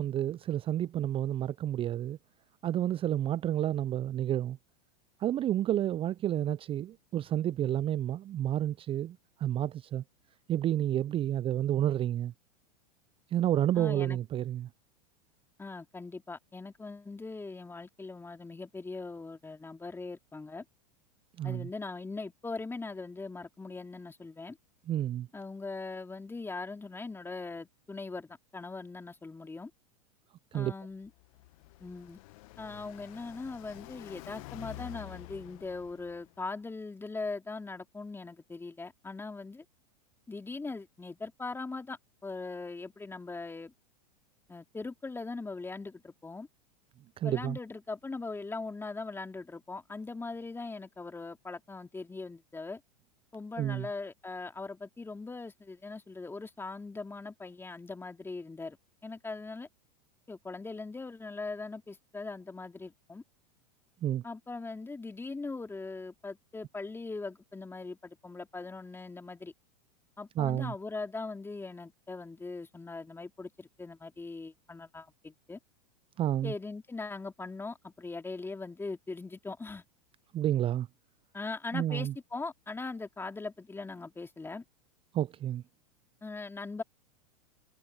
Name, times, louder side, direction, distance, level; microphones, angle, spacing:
voice 1, 0.0-2.2 2.6-4.6 5.2-10.0 10.5-12.3 13.3-14.7 21.4-21.7 24.9-25.3 30.5-30.7 47.2-47.6 53.6-53.9 64.0-64.2 70.4-70.7 76.2-76.5 80.3-80.9 81.7-82.1 85.1-85.6, right 11 dB, 25° right, 0.6 m, -30 dB
voice 2, 13.7-14.2 15.6-20.6 21.4-24.6 25.3-29.7 30.5-31.1 31.8-32.2 32.6-39.6 40.3-43.7 44.5-46.5 47.2-52.8 53.3-58.8 59.0-59.7 60.3-63.2 64.2-69.5 70.2-75.6 76.4-79.8 81.3-84.6 86.2-86.8, left 3 dB, 10° left, 3.2 m, -40 dB
Car passing by, 30.9-36.5, left 21 dB, 55° left, 1.8 m, -48 dB
hypercardioid pair, 95°, 21 cm